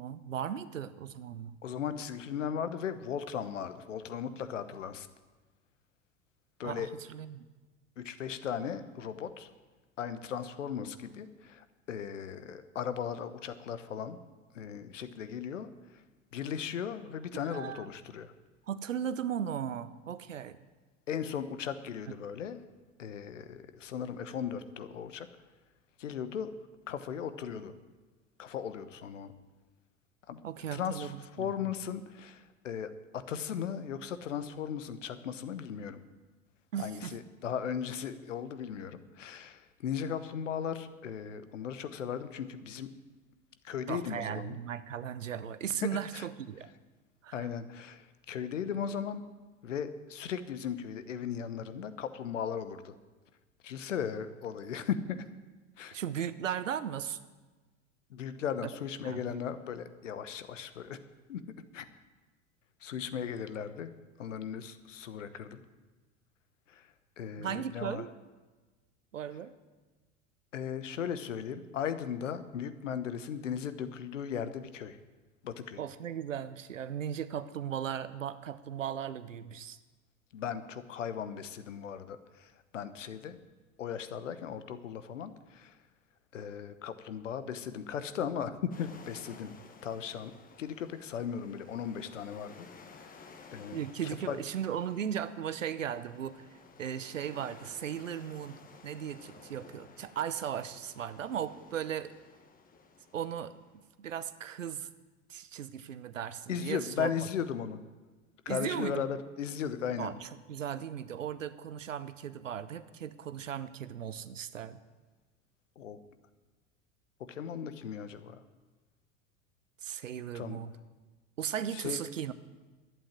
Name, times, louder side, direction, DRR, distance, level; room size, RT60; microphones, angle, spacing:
voice 1, 0.0-1.5 6.6-7.4 17.4-17.9 18.7-20.6 30.4-31.5 36.7-37.2 43.9-46.7 47.2-47.5 55.9-57.2 58.6-58.7 59.0-59.4 67.4-68.1 69.1-69.5 75.8-79.8 93.7-96.5 96.8-98.6 98.8-102.1 103.1-103.5 104.0-104.9 105.3-107.1 108.5-109.1 110.0-114.8 119.8-120.7 121.4-122.3, right 9 dB, 80° right, 14 dB, 0.8 m, -37 dB
voice 2, 1.6-5.1 6.6-6.9 8.0-9.5 10.0-14.2 14.5-16.0 16.3-18.3 21.1-22.6 23.0-25.3 26.0-26.5 26.9-27.7 28.4-29.3 30.3-30.4 30.7-36.0 36.8-42.9 43.6-44.6 45.8-46.3 47.3-49.2 49.6-52.9 53.6-55.3 55.8-56.0 58.1-61.0 61.3-61.9 62.8-63.9 64.2-65.6 66.7-66.9 67.2-68.0 70.5-75.0 75.4-75.8 80.3-83.4 83.8-85.8 86.3-89.6 89.8-90.3 90.6-93.2 93.5-94.4 106.5-107.8 108.5-110.1 115.8-116.0 117.3-118.4 120.3-120.6 121.7-122.0, left 8 dB, 75° left, 12 dB, 1.0 m, -37 dB
sound 1, 88.7-103.8, left 4 dB, 20° left, 1.4 m, -55 dB
11.5 x 8.8 x 8.8 m, 1.3 s
figure-of-eight pair, 80°, 38 cm